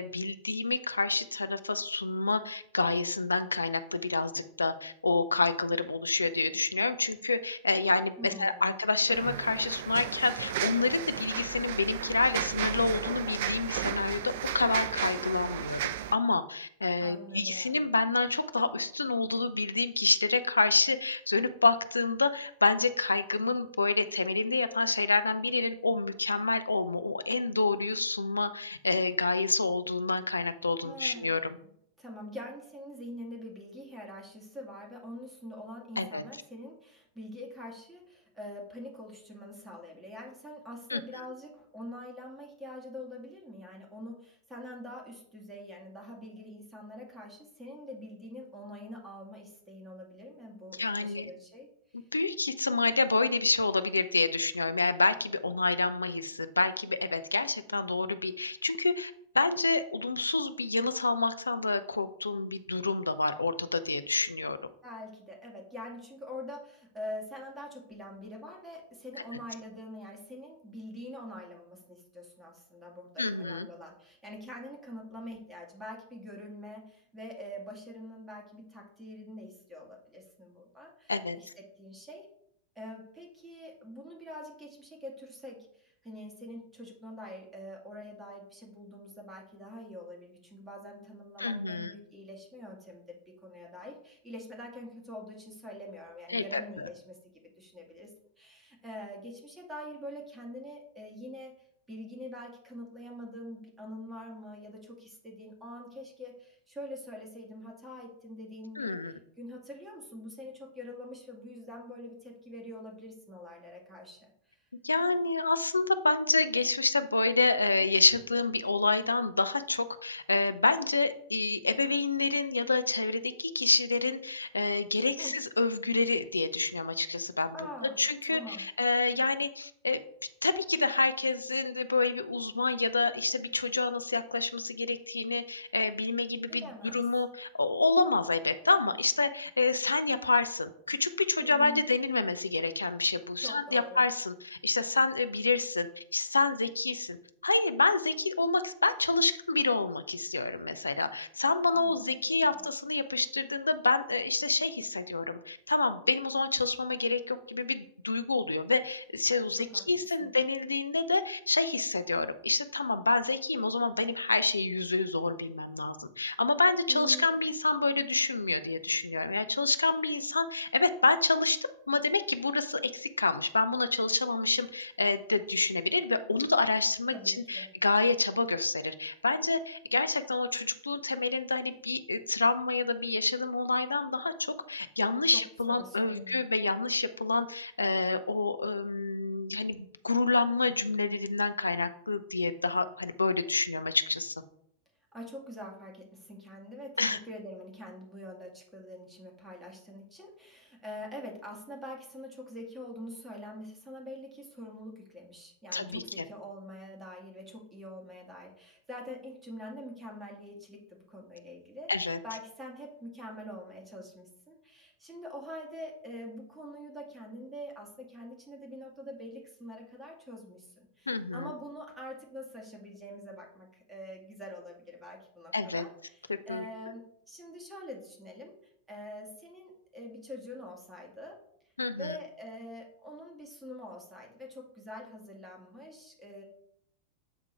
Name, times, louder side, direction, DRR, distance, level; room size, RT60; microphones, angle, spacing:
voice 1, 0.0-31.6 36.0-36.2 40.9-41.0 50.8-51.3 52.1-64.6 73.2-73.7 81.1-81.4 91.4-91.9 96.3-96.9 108.8-109.1 114.8-127.7 128.0-130.0 130.4-147.2 147.4-171.6 171.9-194.3 197.0-197.2 205.7-206.2 211.9-212.2 221.1-221.5 225.5-225.8 226.3-226.6 231.8-232.1, left 3 dB, 80° left, 13 dB, 0.4 m, -28 dB
voice 2, 8.2-8.7 17.0-17.8 30.8-31.7 32.0-52.0 64.8-82.3 82.8-97.2 97.4-114.6 125.2-125.4 127.5-128.7 136.5-137.0 141.4-141.8 143.4-144.0 151.7-152.7 159.6-159.8 160.2-160.3 166.9-167.4 177.1-177.7 185.3-186.4 195.1-231.4 231.9-236.4, left 1 dB, 10° right, 0 dB, 2.1 m, -45 dB
sound 1, 9.1-16.1, right 10 dB, 55° right, 0.3 m, -34 dB
7.8 x 3.7 x 4.4 m, 0.68 s
figure-of-eight pair, 90°, 0 cm